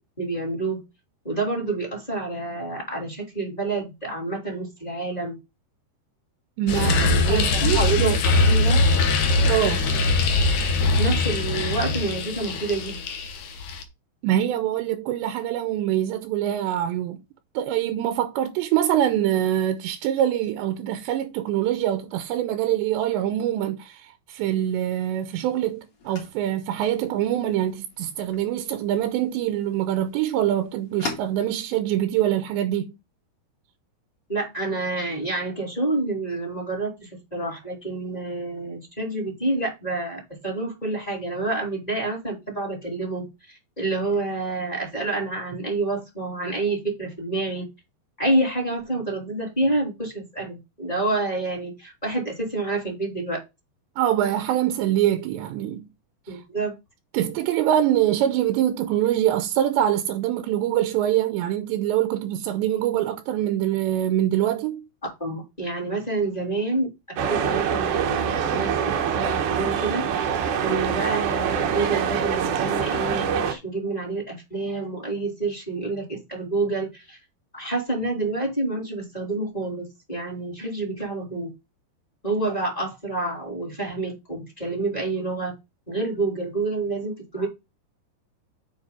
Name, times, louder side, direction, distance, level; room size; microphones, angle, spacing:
voice 1, 0.2-0.8 1.2-5.4 6.7-8.1 8.5-8.8 10.8-13.0 34.3-43.3 43.8-47.7 48.2-53.4 56.3-56.7 65.2-66.9 67.3-70.0 70.6-77.2 77.5-81.5 82.2-85.5 85.9-87.5, right 2 dB, 10° left, 3.3 m, -28 dB
voice 2, 6.6-8.2 9.4-9.8 14.2-17.2 17.6-32.9 54.0-55.9 56.3-56.4 57.1-64.8, right 12 dB, 85° right, 3.0 m, -24 dB
sound 1, 6.7-13.8, left 2 dB, 70° left, 1.9 m, -22 dB
sound 2, 24.5-31.8, left 4 dB, 35° left, 3.4 m, -42 dB
sound 3, 67.2-73.5, right 7 dB, 70° right, 2.0 m, -25 dB
8.0 x 5.1 x 4.2 m
omnidirectional pair, 5.0 m